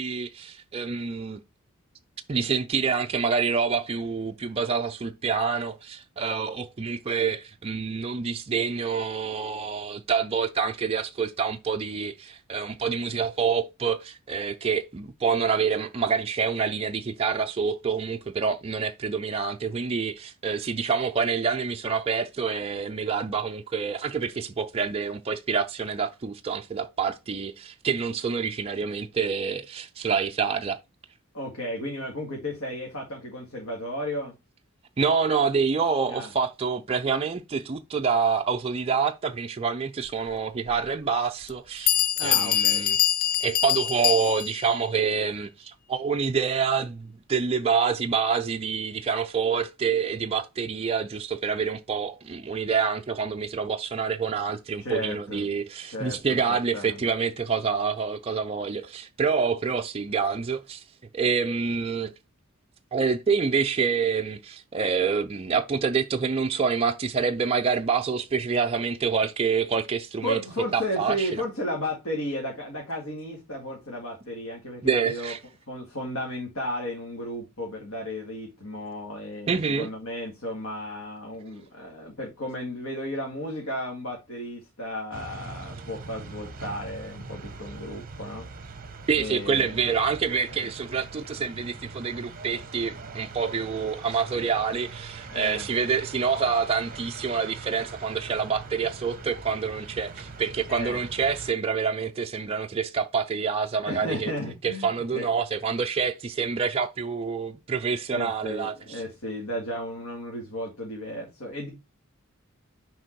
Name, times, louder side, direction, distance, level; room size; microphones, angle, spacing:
voice 1, 0.0-1.4 2.3-30.8 35.0-43.0 43.4-60.8 61.1-62.1 62.9-70.4 70.7-71.4 74.8-75.4 79.5-79.9 89.1-104.3 104.6-109.0, right 5 dB, 30° right, 0.4 m, -27 dB
voice 2, 31.3-34.3 36.1-36.3 42.2-42.9 54.8-55.5 55.9-57.0 70.2-75.3 75.7-88.4 89.2-89.9 90.6-90.7 95.3-95.7 100.7-101.0 103.9-105.3 108.1-111.7, left 1 dB, 75° left, 2.1 m, -34 dB
Bell, 40.7-40.8 41.5-41.6 41.9-44.7, left 11 dB, 40° left, 0.4 m, -24 dB
sound 1, 85.1-101.5, right 4 dB, 45° right, 1.0 m, -42 dB
6.4 x 4.3 x 4.4 m
head